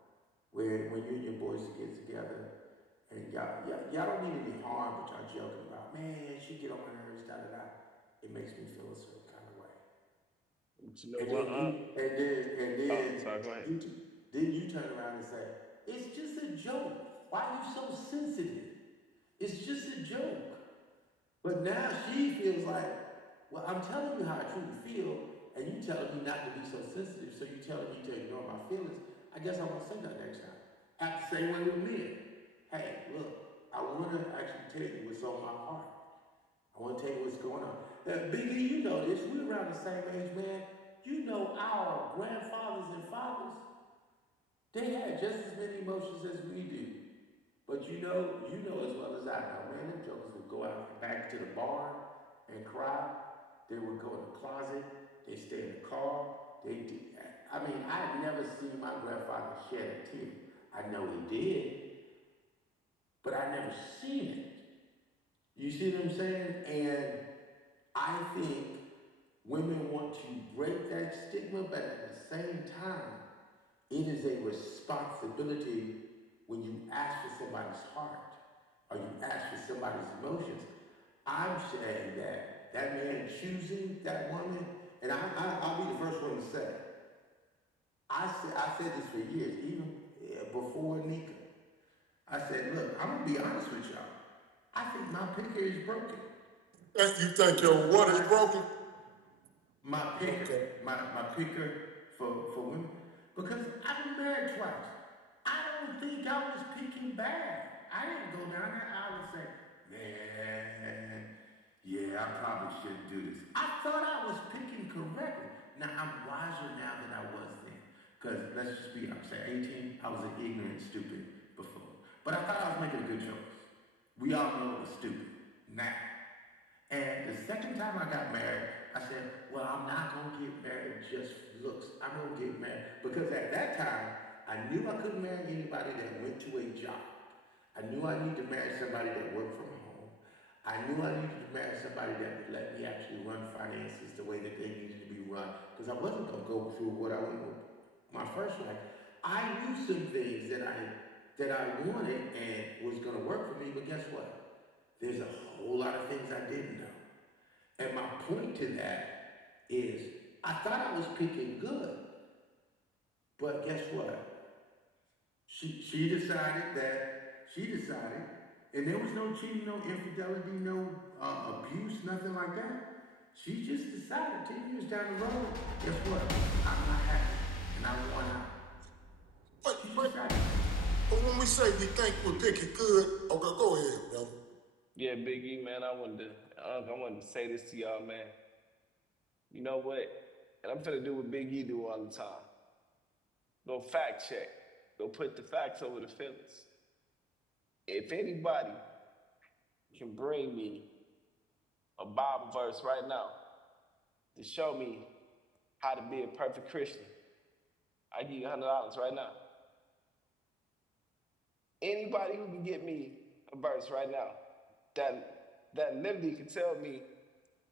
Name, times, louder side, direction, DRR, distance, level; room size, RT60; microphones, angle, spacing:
voice 1, 0.5-2.5 3.1-7.7 8.2-9.8 11.2-13.2 13.6-13.9 14.3-15.5 15.9-16.9 17.3-18.7 19.4-20.6 21.4-22.9 23.5-25.2 25.5-30.6 31.0-32.2 32.7-33.4 33.7-35.9 36.7-40.7 41.0-43.5 44.7-47.0 47.7-50.2 50.5-51.9 52.5-53.1 53.7-54.9 55.2-56.3 56.6-61.8 63.2-64.4 65.6-67.2 67.9-68.7 69.4-73.2 73.9-75.9 76.5-78.2 78.9-80.6 81.3-82.5 82.7-84.7 85.0-86.8 88.1-91.4 92.3-94.2 94.7-96.3 97.5-98.3 99.8-101.7 102.1-102.9 103.1-104.9 105.4-109.5 109.9-111.3 111.8-121.2 121.6-123.6 124.2-125.3 125.7-126.1 126.9-134.1 134.5-137.0 137.8-147.6 148.1-150.9 151.4-154.3 155.0-157.0 157.8-159.1 159.7-160.1 160.4-162.0 163.4-164.2 165.5-167.1 167.5-168.3 168.7-172.8 173.4-178.5 179.8-180.4, equal, 30° left, -4 dB, 1.8 m, -38 dB
voice 2, 10.8-11.7 12.9-13.7 182.3-182.6 185.0-188.3 189.5-190.1 190.6-192.5 193.7-194.5 195.0-196.6 197.9-198.8 199.9-200.8 202.0-203.3 204.4-205.0 205.8-207.1 208.1-209.3 211.8-213.1 213.5-214.3 215.0-215.2 215.7-217.0, right 1 dB, 5° right, 7 dB, 0.4 m, -38 dB
voice 3, 96.9-98.6 100.2-100.7 179.6-180.1 181.1-184.3, right 8 dB, 60° right, 9 dB, 0.5 m, -29 dB
sound 1, 175.0-179.1 180.3-183.1, left 1 dB, 55° left, 1.0 m, -34 dB
9.1 x 8.1 x 2.2 m, 1.5 s
cardioid pair, 110°, 17 cm